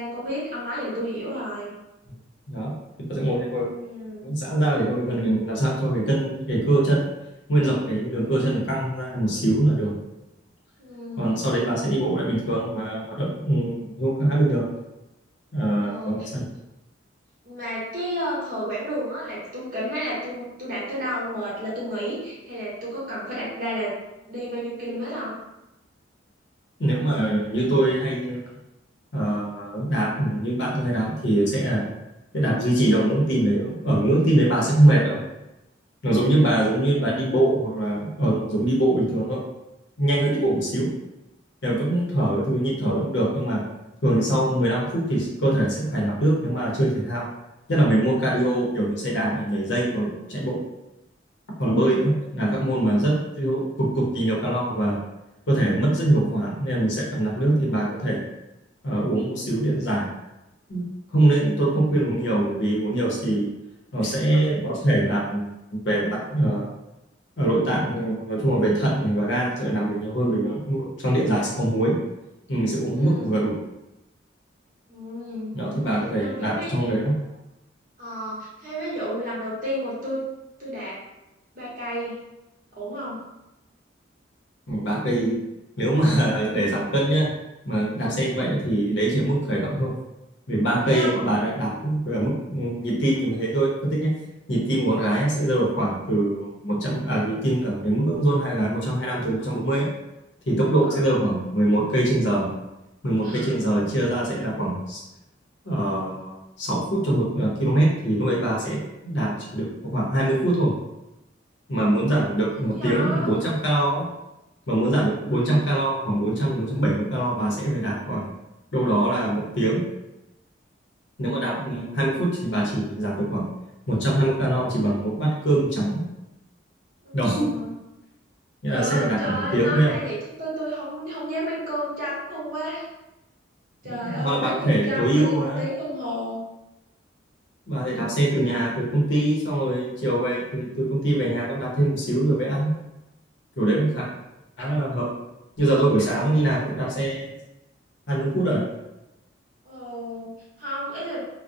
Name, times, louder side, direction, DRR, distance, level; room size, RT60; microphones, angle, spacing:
voice 1, 0.0-1.7 3.8-4.3 10.8-11.3 15.8-16.2 17.4-24.0 24.3-25.4 72.9-73.4 74.9-75.5 76.2-76.7 78.0-80.2 80.6-81.0 81.5-82.2 82.7-83.2 90.8-91.1 100.8-101.0 103.2-103.5 112.6-113.3 127.0-127.7 128.7-132.9 133.8-136.4 149.6-151.2, equal, 45° right, -7 dB, 0.9 m, -31 dB
voice 2, 3.0-3.7 4.2-7.1 7.5-9.9 11.2-14.7 15.5-16.5 26.8-28.5 29.1-31.9 32.3-35.2 36.0-39.4 40.0-40.9 41.6-43.6 44.0-47.3 47.7-50.6 51.6-55.0 55.5-58.2 58.8-60.1 60.7-60.8 61.1-63.5 63.9-65.4 65.7-66.7 67.4-72.0 72.5-73.6 75.5-77.1 84.7-85.4 85.8-87.3 87.7-90.0 90.5-94.1 94.5-99.9 100.5-102.5 103.0-105.0 105.6-106.2 106.6-110.7 111.7-114.1 114.7-118.2 118.7-119.8 121.2-123.4 123.9-126.0 127.1-127.5 128.6-130.0 133.8-135.6 137.7-142.7 143.6-144.1 144.6-145.1 145.6-147.3 148.1-148.6, right 1 dB, 65° left, -3 dB, 0.7 m, -23 dB
2.4 x 2.0 x 2.5 m, 0.92 s
head